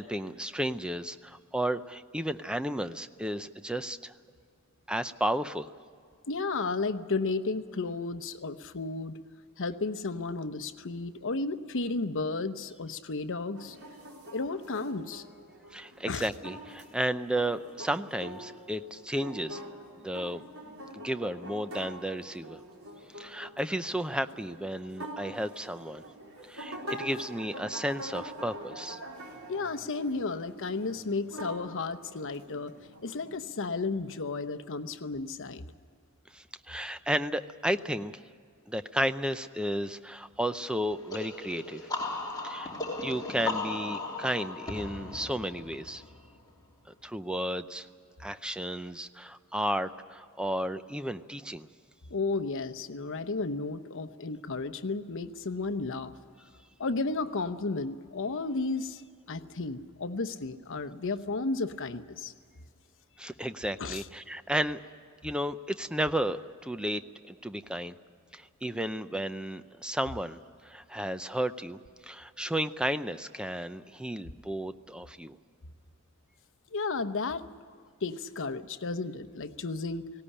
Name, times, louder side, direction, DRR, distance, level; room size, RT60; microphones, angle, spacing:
voice 1, 0.0-4.1 4.9-5.7 15.7-19.6 20.0-20.5 21.0-22.6 23.2-26.0 26.5-29.0 36.3-38.2 38.7-41.9 42.4-42.7 43.0-46.0 47.0-47.9 48.2-51.7 63.2-64.8 65.2-67.9 68.3-75.4, right 1 dB, 5° right, 11 dB, 0.6 m, -33 dB
voice 2, 6.3-9.2 9.6-13.8 14.3-15.2 16.1-16.3 29.5-32.7 33.0-35.6 52.1-56.1 56.8-59.0 59.3-62.3 63.8-64.1 76.7-77.5 78.0-80.1, left 3 dB, 60° left, 11 dB, 0.9 m, -33 dB
sound 1, 13.5-33.3, right 1 dB, 70° right, 4.3 m, -45 dB
sound 2, 41.1-46.7, left 2 dB, 20° left, 3.1 m, -37 dB
19.0 x 17.5 x 10.0 m, 2.3 s
head